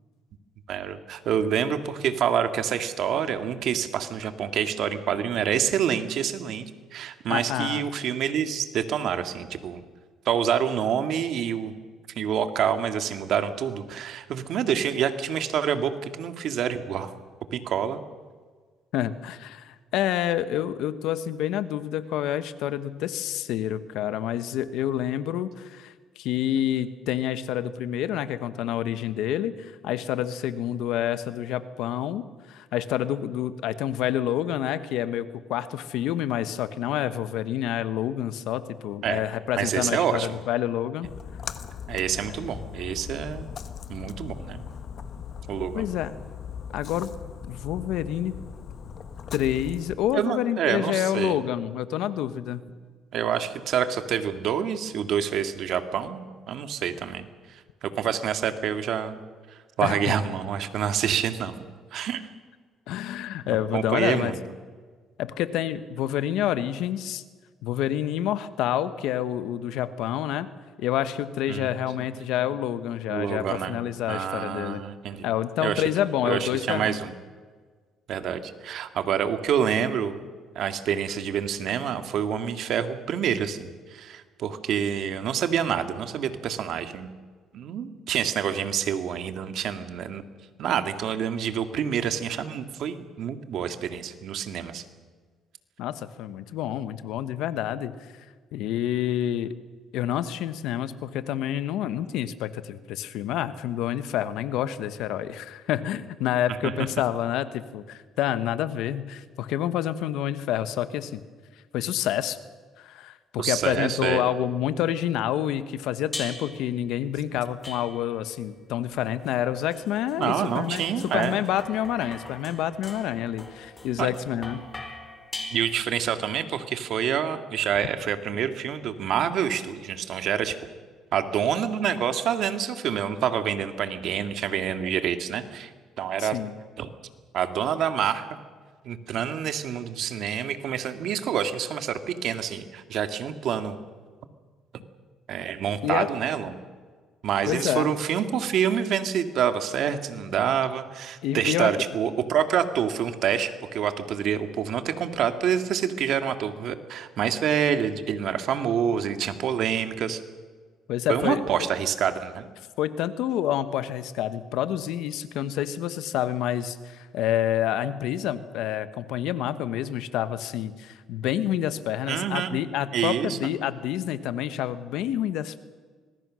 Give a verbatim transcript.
Lembro. Eu lembro porque falaram que essa história, um que se passa no Japão, que a história em quadrinho era excelente, excelente, mas que o Aham. filme eles detonaram, assim, tipo, só usaram o nome e o, e o local, mas assim, mudaram tudo. Eu fico, meu Deus, já que tinha uma história boa, por que que não fizeram igual? O Picola. É, eu, eu tô assim bem na dúvida qual é a história do terceiro, cara, mas eu, eu lembro que tem a história do primeiro, né, que é contando a origem dele, a história do segundo é essa do Japão, a história do, do- aí tem um velho Logan, né, que é meio que o quarto filme, mas só que não é Wolverine, é Logan só, tipo, é É, mas representando esse a é história ótimo. do velho Logan. Esse é muito bom. Esse é muito bom, né? O Logan. Pois é, agora Wolverine três ou o Eu não, Wolverine é, eu três não já é o sei. Logan, eu tô na dúvida. Eu acho que. Será que só teve o dois? E o dois foi esse do Japão? Eu não sei também. Eu confesso que nessa época eu já larguei a mão, acho que eu não assisti, não. É, eu vou dar uma Acompanhei olhada, mas. muito. É porque tem Wolverine Origins, Wolverine Imortal, que é o, o do Japão, né? Eu acho que o três já é- Hum, realmente já é o Logan, o já, já é Logan, pra né? finalizar a história dele. Ah, É, entendi. o- então Eu o achei três é que, bom, é eu o achei que dois tinha já. mais um. Verdade. Agora, o que eu lembro, a experiência de ver no cinema, foi o Homem de Ferro primeiro, assim. Porque eu não sabia nada, não sabia do personagem. Não tinha esse negócio de M C U ainda, não tinha né, nada. Então eu lembro de ver o primeiro, assim, achar mu- foi muito boa a experiência no cinema, assim. Nossa, foi muito bom, muito bom, de verdade. E eu não assisti nos cinemas porque também não, não tinha expectativa para esse filme. Ah, filme do Homem de Ferro, nem gosto desse herói. Na época eu pensava, né? Tipo, tá, nada a ver. Por que vamos fazer um filme do Homem de Ferro? Só que assim, foi sucesso. Porque Sucesso apresentou algo é. muito original e que fazia tempo que ninguém brincava com algo assim tão diferente, né? Era os X-Men e Não, não Superman. tinha, Superman, é. Batman e Homem-Aranha. Superman, Batman e Homem-Aranha ali. E os X-Men, né? E o diferencial também porque foi a, já é- foi o primeiro filme do Marvel Studios, então já era tipo a dona do negócio fazendo o seu filme. Ela não estava vendendo para ninguém, não tinha vendendo direitos, né? Então era Sim. a dona da marca entrando nesse mundo do cinema e começando. E isso que eu gosto, eles começaram pequeno, assim, já tinha um plano é, E é, montado nela, mas pois eles é. foram filme por filme vendo se dava certo, se não dava. E, e eu, Testaram, tipo, o próprio ator foi um teste, porque o ator poderia, o povo não ter comprado, poderia ter sido que já era um ator ve- mais velho, ele não era famoso, ele tinha polêmicas. pois é, Foi uma foi, aposta arriscada, né? foi tanto uma aposta arriscada em produzir isso, que eu não sei se você sabe, mas é, a empresa, é, a companhia Marvel mesmo, estava assim, bem ruim das pernas. A, Di- Uhum. a própria Isso. Di- a Disney também estava bem ruim das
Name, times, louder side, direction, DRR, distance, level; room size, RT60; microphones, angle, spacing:
voice 1, 0.7-9.8 10.3-11.7 12.2-17.1 17.5-18.0 39.0-39.3 39.6-40.4 41.9-43.5 43.9-44.6 45.5-45.9 50.1-51.4 53.1-59.2 59.5-61.6 61.9-62.2 63.7-64.4 71.5-71.7 73.1-73.8 74.1-75.3 75.6-75.8 76.2-77.1 78.1-80.2 80.6-87.1 87.5-90.2 90.6-94.8 106.5-106.7 113.4-114.2 120.2-121.4 124.0-124.1 125.5-130.6 131.1-135.7 136.0-136.4 136.8-136.9 137.3-138.3 138.8-143.8 145.3-146.6 147.2-160.2 161.1-162.5 172.1-172.6 172.9-173.4, right 8 dB, 70° right, 8 dB, 2.0 m, -27 dB
voice 2, 7.3-7.8 18.9-32.2 32.5-41.1 45.7-46.1 46.7-47.1 47.5-48.3 49.3-52.6 59.8-60.1 62.9-64.3 65.2-67.2 67.6-70.5 70.8-74.8 75.2-77.0 95.8-97.9 98.5-99.5 99.9-111.2 111.7-112.4 112.8-120.8 121.1-124.6 136.2-136.5 145.8-146.1 147.5-147.9 151.2-151.7 160.9-161.4 162.8-175.6, left 11 dB, 85° left, 13 dB, 1.2 m, -28 dB
Splash splatter, 41.0-49.9, left 7 dB, 55° left, 1.3 m, -39 dB
sound 1, 116.1-116.7 117.6-118.3 119.3-126.1, left 2 dB, 25° left, 4.7 m, -41 dB
26.0 x 20.5 x 6.4 m, 1.5 s
cardioid pair, 100°, 0 cm